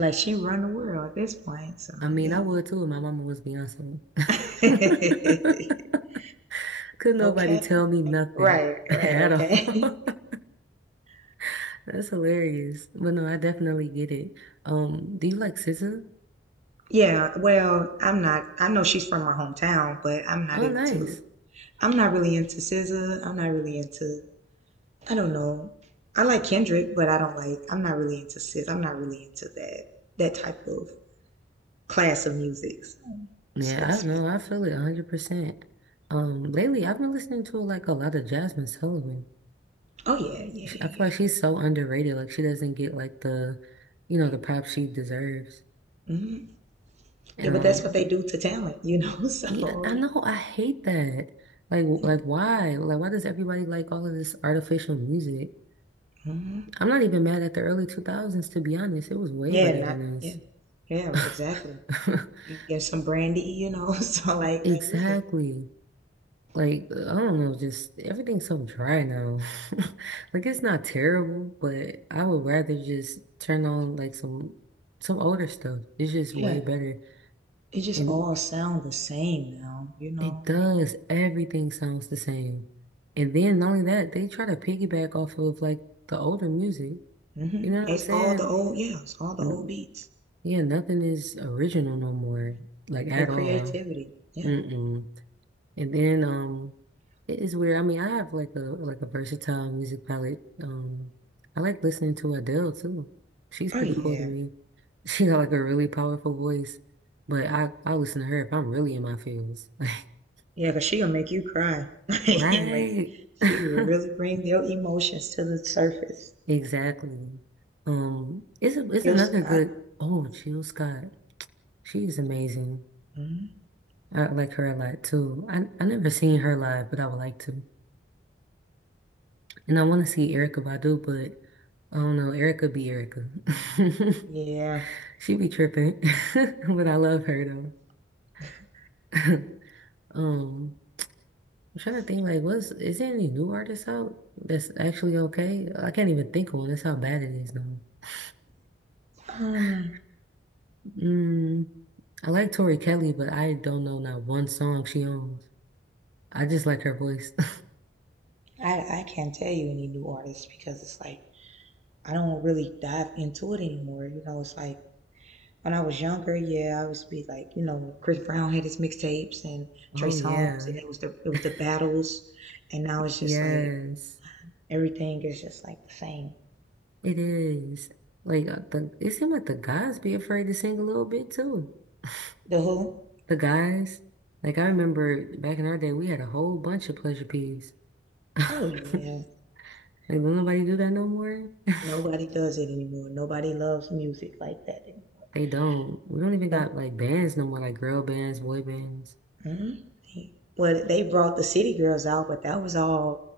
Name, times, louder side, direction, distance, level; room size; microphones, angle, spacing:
voice 1, 0.0-2.4 4.3-5.4 7.2-7.6 8.4-9.9 11.1-11.2 16.9-21.1 21.5-24.2 25.0-25.7 26.1-29.8 30.2-30.9 31.9-33.3 33.6-34.0 40.0-41.0 46.1-46.5 47.4-50.0 52.0-52.1 56.2-56.7 59.5-59.9 60.2-60.4 60.9-61.8 62.7-65.0 76.4-76.6 77.7-80.6 87.4-90.1 93.2-94.1 94.4-94.6 103.7-104.3 110.6-112.9 113.5-116.3 119.0-119.6 123.1-123.5 134.3-134.9 138.4-138.8 149.2-150.0 158.6-161.6 162.0-164.7 165.3-165.4 165.6-169.7 170.0-173.7 174.2-176.3 182.5-182.9 188.5-189.2 191.8-194.8 195.7-195.8 196.5-196.7 199.4-199.8 200.1-200.3 200.6-203.2, right 2 dB, 40° right, 1.2 m, -27 dB
voice 2, 2.0-4.3 4.7-5.0 5.2-6.0 6.5-8.6 9.0-9.9 10.3-10.4 11.4-16.1 20.5-21.1 33.6-35.6 36.1-39.2 40.6-43.6 44.1-45.5 47.4-47.8 49.5-51.3 51.7-55.5 56.7-60.3 61.1-61.4 61.9-62.7 64.6-65.7 66.5-73.1 73.4-74.5 75.0-77.0 77.9-78.2 80.2-82.6 83.2-85.8 86.1-87.0 87.6-88.6 89.4-89.7 90.4-93.7 94.4-95.1 95.8-96.7 97.3-101.1 101.6-103.1 103.5-104.5 105.0-106.7 107.3-110.0 112.3-113.1 113.4-113.9 116.5-117.4 117.9-119.7 120.0-121.1 121.9-122.8 124.1-127.6 129.7-131.3 131.9-134.2 134.7-137.7 138.4-138.6 139.1-139.4 140.1-140.7 141.7-148.3 149.5-149.8 150.9-151.7 152.2-155.4 156.3-157.6 169.9-170.8 171.3-171.5 173.2-174.0 177.0-177.8 178.2-181.7 182.0-182.3 183.3-184.0 184.4-187.6 188.4-188.6 188.9-189.0 189.6-189.8 190.1-192.0 195.3-199.0, right 2 dB, 85° right, 1.2 m, -27 dB
29.0 x 20.5 x 6.4 m
head